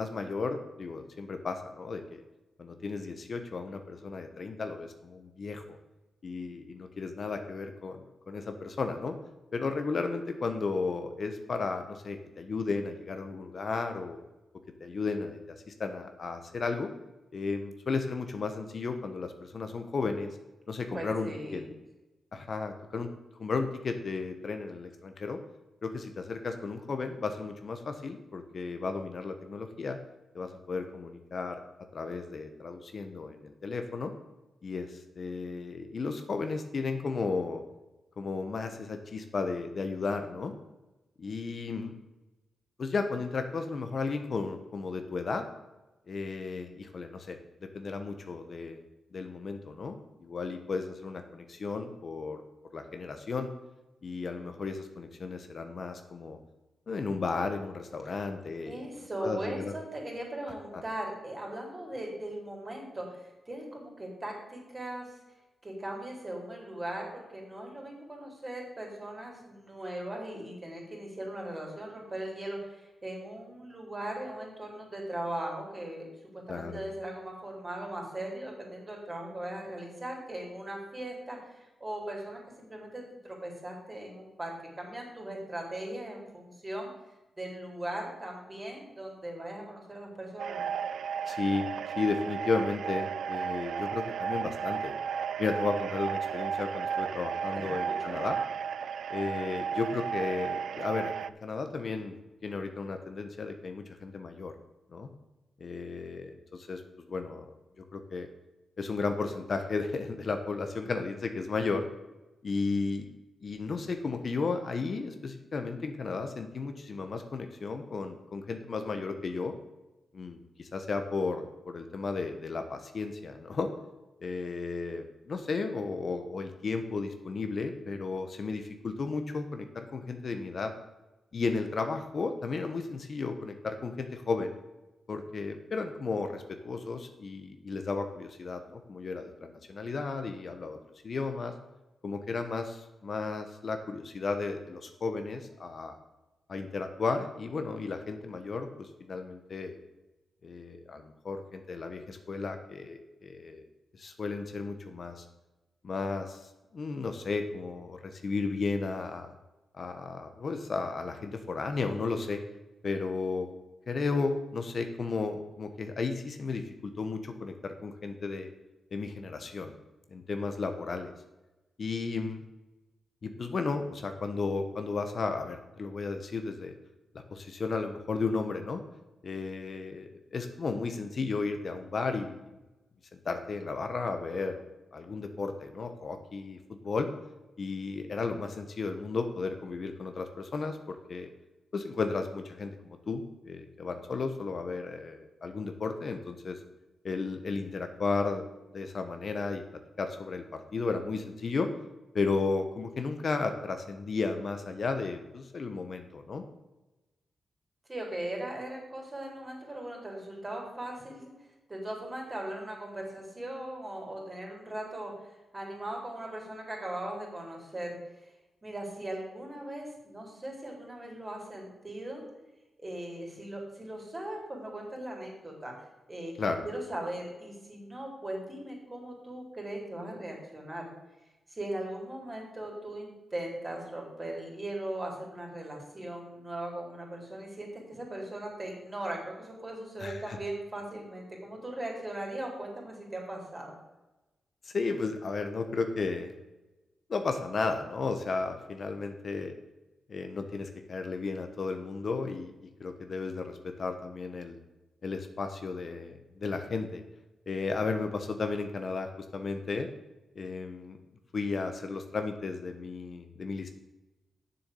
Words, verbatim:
más mayor, digo, siempre pasa, ¿no? De que cuando tienes dieciocho a una persona de treinta lo ves como un viejo y, y no quieres nada que ver con, con esa persona, ¿no? Pero regularmente cuando es para, no sé, que te ayuden a llegar a algún lugar o, o que te ayuden, a- te asistan a, a hacer algo, eh, suele ser mucho más sencillo cuando las personas son jóvenes, no sé, comprar Pues un ticket. sí. Ajá, comprar un, comprar un ticket de tren en el extranjero. Creo que si te acercas con un joven va a ser mucho más fácil porque va a dominar la tecnología, te vas a poder comunicar a través de traduciendo en el teléfono y, este, y los jóvenes tienen como, como más esa chispa de, de ayudar, ¿no? Y pues ya, cuando interactúas a lo mejor alguien con como de tu edad, eh, híjole, no sé, dependerá mucho de del momento, ¿no? Igual y puedes hacer una conexión por por la generación, y a lo mejor y esas conexiones serán más como en un bar, en un restaurante, y Eso, puedas llegar eso te quería a preguntar, eh, hablando de del momento, ¿tienes como que tácticas que cambien según el lugar? Porque no es lo mismo conocer personas nuevas y y tener que iniciar una relación, romper el hielo en un lugar, en un entorno de trabajo que supuestamente debe claro. ser algo más formal o más serio, dependiendo del trabajo que vayas a realizar, que en una fiesta o personas que simplemente te tropezaste en un parque. ¿Cambian tus estrategias en función del lugar también donde vayas a conocer a las personas? Sí, sí, definitivamente. Eh, yo creo que cambian bastante. Mira, te voy a contar de una experiencia cuando estuve Te trabajando en escucho. Canadá. Eh, yo creo que, a ver, Canadá también tiene ahorita una tendencia de que hay mucha gente mayor, ¿no? Eh, entonces, pues bueno, yo creo que es un gran porcentaje de, de la población canadiense que es mayor. Y, y no sé, como que yo ahí específicamente en Canadá sentí muchísima más conexión con, con gente más mayor que yo. Mm, quizás sea por, por el tema de, de la paciencia, ¿no? Eh, no sé, o o o el tiempo disponible, pero se me dificultó mucho conectar con gente de mi edad. Y en el trabajo también era muy sencillo conectar con gente joven, porque eran como respetuosos y y les daba curiosidad, ¿no? Como yo era de otra nacionalidad y hablaba otros idiomas, como que era más más la curiosidad de de los jóvenes a a interactuar y bueno, y la gente mayor, pues finalmente, eh, a lo mejor gente de la vieja escuela que que suelen ser mucho más más, mm, no sé, como recibir bien a a, pues, a a la gente foránea, o no lo sé, pero creo, no sé, como como que ahí sí se me dificultó mucho conectar con gente de de mi generación en temas laborales. Y y pues bueno, o sea, cuando cuando vas a a ver, te lo voy a decir desde la posición a lo mejor de un hombre, ¿no? Eh, es como muy sencillo irte a un bar y y sentarte en la barra a ver algún deporte, ¿no? Hockey, fútbol, y era lo más sencillo del mundo poder convivir con otras personas porque, pues, encuentras mucha gente como tú, eh, que van solos, solo a ver, eh, algún deporte. Entonces, el el interactuar de esa manera y platicar sobre el partido era muy sencillo, pero como que nunca trascendía más allá de, pues, el momento, ¿no? Sí, okey, era era cosa del momento, pero bueno, te resultaba fácil, de todas formas, entablar una conversación o o tener un rato animado con una persona que acababas de conocer. Mira, si alguna vez, no sé si alguna vez lo has sentido, eh, si lo si lo sabes, pues me cuentas la anécdota, eh, Claro. quiero saber, y si no, pues dime cómo tú crees que vas a reaccionar. Si en algún momento tú intentas romper el hielo, hacer una relación nueva con una persona y sientes que esa persona te ignora, creo que eso puede suceder también fácilmente, ¿cómo tú reaccionarías o cuéntame si te ha pasado? Sí, pues, a ver, no creo que no pasa nada, ¿no? O sea, finalmente, eh, no tienes que caerle bien a todo el mundo y y creo que debes de respetar también el el espacio de de la gente. Eh, a ver, me pasó también en Canadá, justamente, em, fui a hacer los trámites de mi de mi lic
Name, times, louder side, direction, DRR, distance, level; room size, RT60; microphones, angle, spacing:
voice 1, 0.0-2.2 2.6-5.8 6.2-9.1 9.5-14.2 14.8-16.9 17.3-20.3 20.7-21.6 22.3-23.1 23.4-25.4 25.8-30.0 30.3-31.6 31.9-34.1 34.6-37.6 38.2-40.5 41.2-41.9 42.8-45.4 46.1-47.4 47.7-48.8 49.1-52.4 52.7-53.5 54.0-56.4 56.9-58.8 59.2-59.7 60.7-60.8 76.5-76.8 91.3-91.7 91.9-94.9 95.4-98.4 99.1-101.1 101.4-102.1 102.4-104.5 104.9-105.1 105.6-107.5 107.9-108.3 108.8-111.9 112.4-113.1 113.4-119.5 120.1-123.7 124.2-130.7 131.3-134.5 135.1-140.8 141.0-141.5 142.0-146.0 146.5-149.8 150.4-153.6 153.9-155.2 155.8-156.4 156.7-159.3 159.7-162.4 162.8-163.5 163.9-168.5 168.9-169.7 170.1-171.1 171.8-172.4 173.2-176.7 177.1-178.8 179.2-182.4 183.1-184.6 184.9-187.1 187.6-191.3 191.7-192.7 193.1-196.6 197.0-198.4 198.7-199.6 200.0-201.7 202.1-206.4 226.4-226.6 240.0-240.4 244.6-246.3 247.1-249.5 250.1-252.5 252.8-254.6 255.0-257.0 257.5-259.9 260.3-261.0 261.3-263.7, left 4 dB, 55° left, 7 dB, 1.1 m, -34 dB
voice 2, 20.9-21.7 58.7-65.1 65.6-76.1 76.5-86.9 87.4-90.6 97.5-98.2 207.9-211.3 211.7-218.3 218.6-222.2 222.8-225.7 226.1-226.3 226.6-230.9 231.5-243.8, right 1 dB, 30° right, -1 dB, 4.0 m, -39 dB
sound 1, 90.4-101.3, right 7 dB, 80° right, 0.4 m, -34 dB
7.1 x 6.9 x 7.7 m, 1.0 s
cardioid pair, 65°, 0 cm